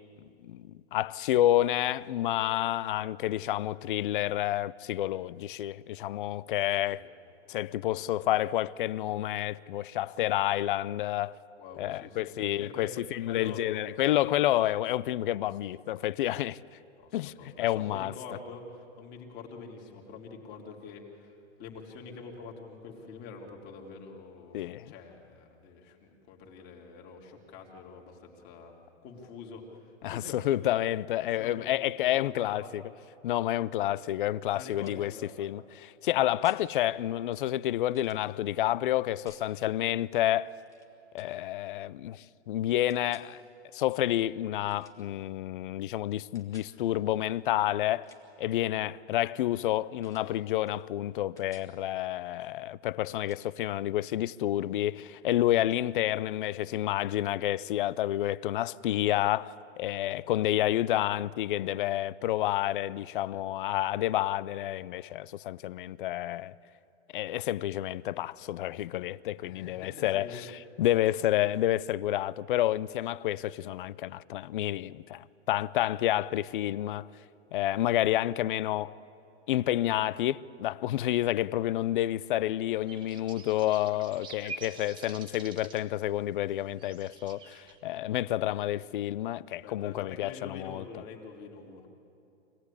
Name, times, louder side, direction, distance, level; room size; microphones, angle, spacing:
voice 1, 0.4-7.0 7.5-11.4 11.8-16.6 17.1-18.1 24.5-24.9 30.0-32.8 33.2-35.1 35.4-40.5 41.1-43.4 43.7-48.1 48.4-66.5 67.1-70.5 70.8-77.1 77.5-78.9 79.5-90.8, left 13 dB, 50° left, 0.5 m, -29 dB
voice 2, 11.6-13.6 15.3-15.5 17.0-28.7 29.0-30.7 31.4-32.7 34.5-35.5 63.3-63.4 69.4-70.5 89.6-91.9, left 4 dB, 30° left, 3.1 m, -46 dB
sound 1, 34.7-35.1 36.4-36.7 37.9-38.3 39.3-39.5 40.6-40.9 41.2-41.4 42.9-43.3 44.7-45.0 46.3-46.7 47.9-48.4 50.0-50.3 50.7-50.8 51.1-51.7 53.3-53.4, left 3 dB, 10° left, 1.8 m, -57 dB
sound 2, 82.8-87.8, right 3 dB, 15° right, 1.3 m, -47 dB
26.0 x 17.5 x 9.9 m
hypercardioid pair, 155°, 35 cm